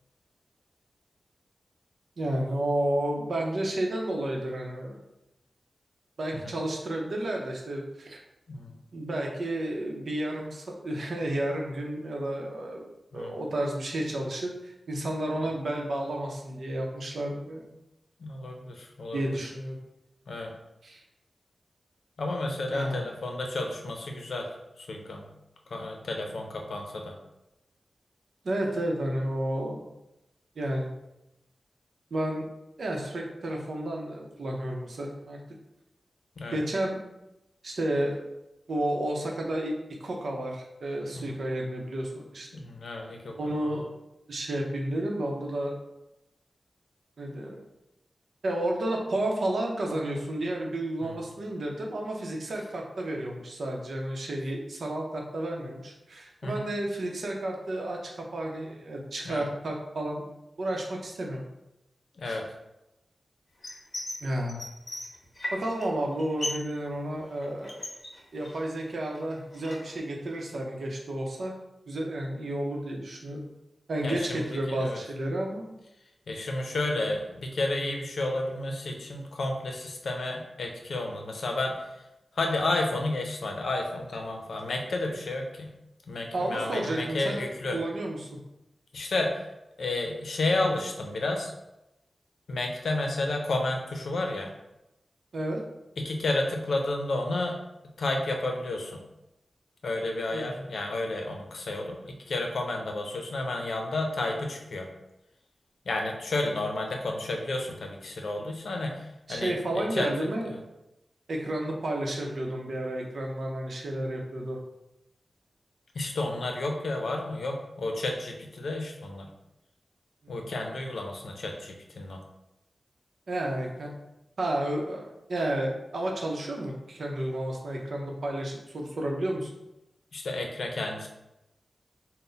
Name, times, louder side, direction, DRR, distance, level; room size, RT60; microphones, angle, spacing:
voice 1, 2.2-5.0 6.2-8.2 8.9-12.9 13.1-17.7 19.1-19.8 20.8-21.0 22.7-23.1 28.4-29.9 30.6-30.9 32.1-32.5 32.8-35.4 36.5-37.0 37.6-38.2 38.7-42.5 43.4-43.9 44.3-45.8 47.2-47.6 48.4-60.3 60.6-61.5 62.2-62.4 64.2-64.6 65.5-67.8 68.3-71.5 71.9-73.5 73.9-75.7 86.3-87.4 87.7-88.3 95.3-95.6 100.3-100.6 109.3-110.6 111.3-114.6 120.2-120.5 123.3-123.9 124.4-129.5, right 1 dB, 75° right, 0 dB, 0.7 m, -31 dB
voice 2, 18.2-19.4 20.3-20.5 22.2-24.5 24.8-25.3 25.7-27.1 36.4-36.6 41.2-41.4 42.5-43.4 51.0-51.2 56.4-56.7 59.2-59.5 62.2-62.4 74.0-75.0 76.3-81.8 82.4-85.7 86.1-87.8 88.9-89.4 89.8-91.5 92.5-94.5 96.0-97.6 98.0-99.0 99.8-104.9 105.9-110.1 110.5-110.6 115.9-119.3 120.3-122.2 130.1-131.1, left 2 dB, 80° left, 2 dB, 0.6 m, -31 dB
sound 1, 63.6-64.2 64.5-65.9 66.1-66.7 67.0-68.8 69.1-70.0, left 1 dB, 45° left, 0.9 m, -37 dB
3.9 x 2.1 x 3.9 m, 0.91 s
wide cardioid pair, 85°, 0 cm